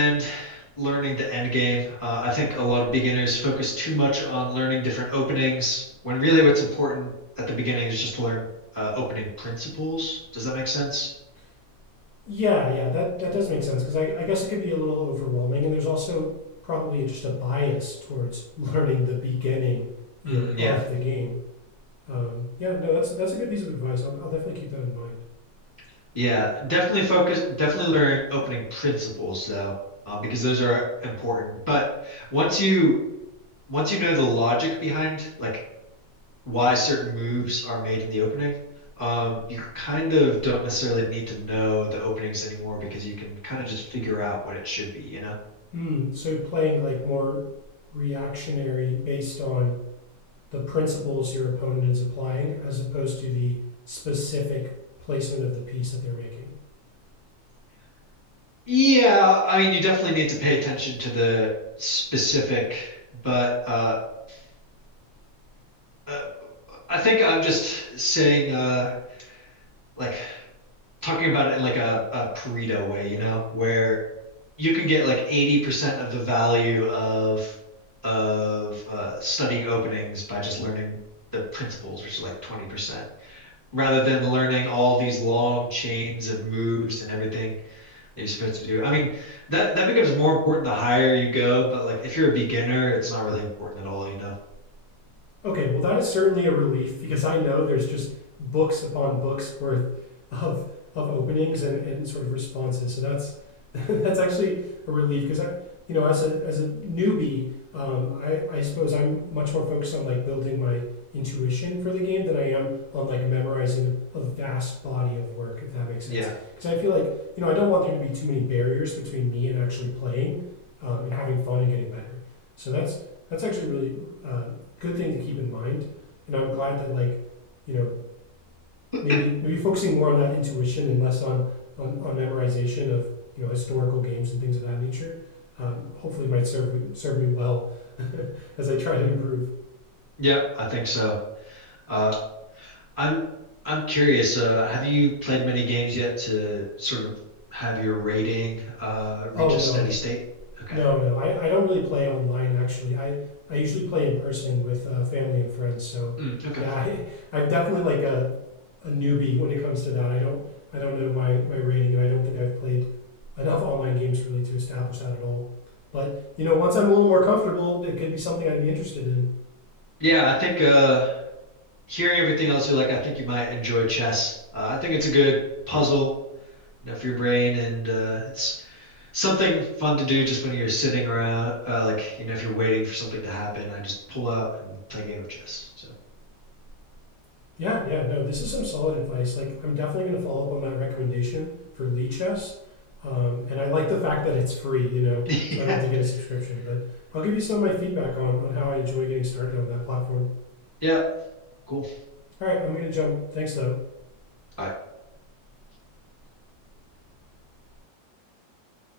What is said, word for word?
And learning the end game. Uh, I think a lot of beginners focus too much on learning different openings, when really what's important at the beginning is just to learn uh, opening principles. Does that make sense? Yeah, yeah, that, that does make sense, because I, I guess it could be a little overwhelming, and there's also probably just a bias towards learning the beginning mm, yeah. of the game. Um, yeah, no, that's that's a good piece of advice. I'll, I'll definitely keep that in mind. Yeah, definitely focus, definitely learn opening principles though, uh, because those are important. But once you once you know the logic behind like why certain moves are made in the opening, um, you kind of don't necessarily need to know the openings anymore, because you can kind of just figure out what it should be, you know? Mm, so playing like more reactionary based on the principles your opponent is applying, as opposed to the specific placement of the piece that they're making. Yeah, I mean, you definitely need to pay attention to the specific, but uh, uh, I think I'm just saying, uh, like, talking about it in like a, a Pareto way, you know, where you can get like eighty percent of the value of of uh, studying openings by just learning the principles, which is like twenty percent. Rather than learning all these long chains of moves and everything that you're supposed to do. I mean, that, that becomes more important the higher you go, but like if you're a beginner, it's not really important at all, you know? Okay, well that is certainly a relief, because I know there's just books upon books worth of, of openings and, and sort of responses. So that's that's actually a relief, because I, you know, as a, as a newbie, um, I, I suppose I'm much more focused on like building my intuition for the game than I am on like memorizing a vast body of work, if that makes sense. Yeah. Because I feel like, you know, I don't want there to be too many barriers between me and actually playing um, and having fun and getting better. So that's that's actually a really uh, good thing to keep in mind. And I'm glad that, like, you know, maybe maybe focusing more on that intuition and less on on, on memorization of, you know, historical games and things of that nature. Um, hopefully might serve serve me well as I try to improve. Yeah, I think so. Uh, I'm I'm curious. Uh, have you played many games yet to sort of have your rating uh, reach oh, a no. steady state? Okay. No, no. I, I don't really play online actually. I, I usually play in person with uh, family and friends. So mm, okay. yeah, I, I'm definitely like a, a newbie when it comes to that. I don't I don't know my, my rating, and I don't think I've played enough online games really to establish that at all. But you know, once I'm a little more comfortable, it could be something I'd be interested in. Yeah, I think uh, hearing everything else, you're like, I think you might enjoy chess. Uh, I think it's a good puzzle, you know, for your brain, and uh, it's something fun to do just when you're sitting around, uh, like, you know, if you're waiting for something to happen. I just pull out and play a game of chess. So. Yeah, yeah, no, this is some solid advice. Like, I'm definitely going to follow up on that recommendation for Lichess. Um, and I like the fact that it's free, you know, yeah. I don't have to get a subscription, but I'll give you some of my feedback on, on how I enjoy getting started on that platform. Yeah, cool. All right, I'm going to jump. Thanks, though. All right.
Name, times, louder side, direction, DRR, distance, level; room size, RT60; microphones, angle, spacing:
voice 1, 0.0-8.4 8.7-11.1 20.2-20.8 26.1-29.7 30.0-32.9 33.7-35.5 36.4-38.5 39.0-45.3 58.7-61.5 61.8-63.0 63.2-64.0 64.3-64.4 66.1-66.2 66.7-69.4 70.0-70.4 71.0-74.0 74.6-77.5 78.0-81.0 81.3-94.3 116.0-116.3 140.2-141.1 141.4-142.2 142.6-143.2 143.6-147.1 147.5-150.2 150.7-150.8 156.2-156.6 170.0-171.2 171.9-175.4 175.7-176.1 176.8-185.8 195.3-195.7 200.8-201.0 201.7-202.0 204.6-204.7, left 1 dB, 10° right, -8 dB, 1.3 m, -24 dB
voice 2, 12.3-16.3 16.6-19.9 20.2-21.4 22.1-25.2 45.7-47.5 47.9-49.9 50.5-54.7 55.0-56.5 95.4-99.9 100.3-100.6 100.9-103.4 103.7-105.6 105.9-116.3 116.6-120.4 120.8-122.2 122.6-123.0 123.3-125.9 126.3-127.2 127.7-128.0 129.0-135.2 135.5-139.5 149.3-149.9 150.7-156.2 156.6-158.4 158.8-162.9 163.3-165.5 165.9-169.3 187.6-192.6 193.0-195.3 195.6-200.4 202.4-203.8, left 4 dB, 70° left, -1 dB, 1.0 m, -25 dB
3.3 x 2.4 x 4.1 m, 0.89 s
omnidirectional pair, 2.0 m